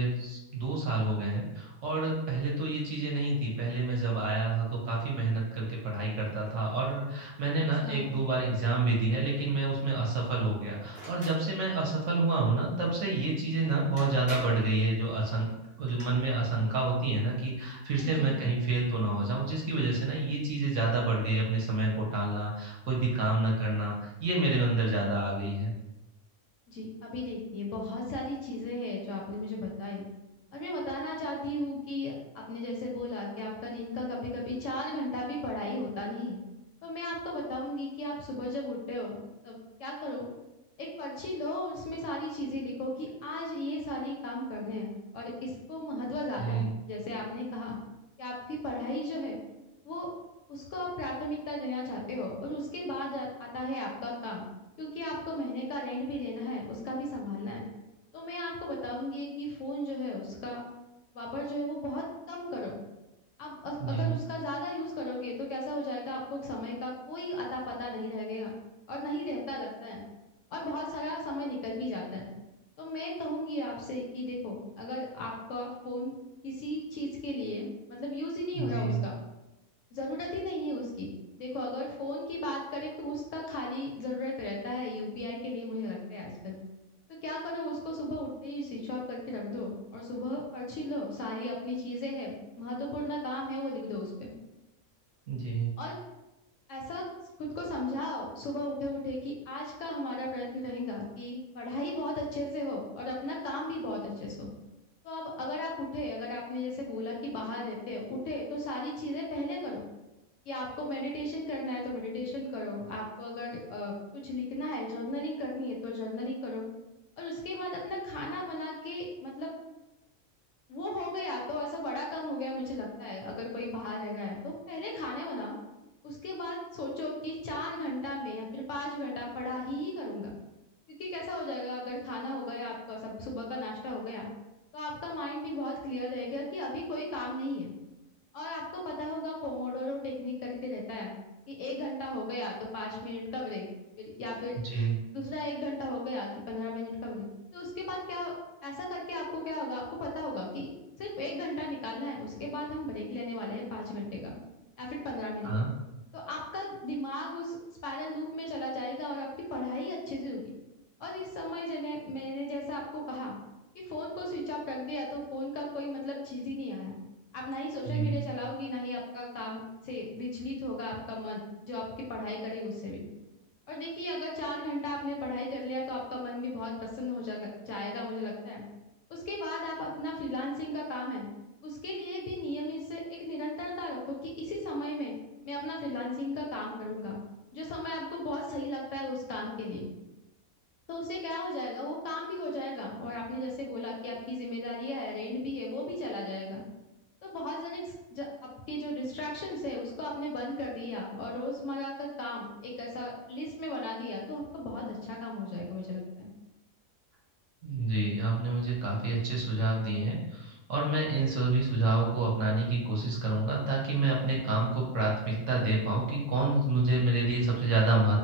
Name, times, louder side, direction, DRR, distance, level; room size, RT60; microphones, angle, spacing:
voice 1, 0.0-15.5 15.8-25.7 46.4-46.7 63.8-64.2 78.5-79.0 95.3-95.7 144.7-145.0 155.4-155.7 167.9-168.2 207.6-218.2, right 2 dB, 65° right, -2 dB, 0.8 m, -28 dB
sound 1, 10.9-11.4 13.5-13.6 14.0-14.7 15.6-16.0, equal, 10° left, 0.5 m, -42 dB
voice 2, 18.0-18.4 26.7-30.1 30.5-36.4 36.8-39.2 39.4-40.3 40.8-47.8 48.2-49.4 49.8-50.1 50.5-54.4 54.8-57.6 58.1-60.7 61.1-62.8 63.4-68.5 68.9-70.0 70.5-72.3 72.8-76.1 76.4-79.1 79.9-86.6 87.1-94.3 95.8-95.9 96.7-97.1 97.4-104.5 105.0-109.8 110.5-116.7 117.2-119.5 120.7-125.5 126.0-130.3 131.0-134.3 134.7-137.7 138.3-141.1 141.5-143.7 144.0-144.9 145.1-147.3 147.5-148.3 148.6-150.7 151.0-154.3 154.8-155.5 156.1-157.6 157.8-160.4 161.0-163.4 163.7-166.9 167.3-173.0 173.7-178.6 179.1-181.3 181.6-185.2 185.4-187.2 187.5-189.9 190.9-196.6 197.2-206.3, left 1 dB, 70° left, -1 dB, 0.8 m, -36 dB
3.0 x 2.1 x 2.8 m, 0.98 s
omnidirectional pair, 1.5 m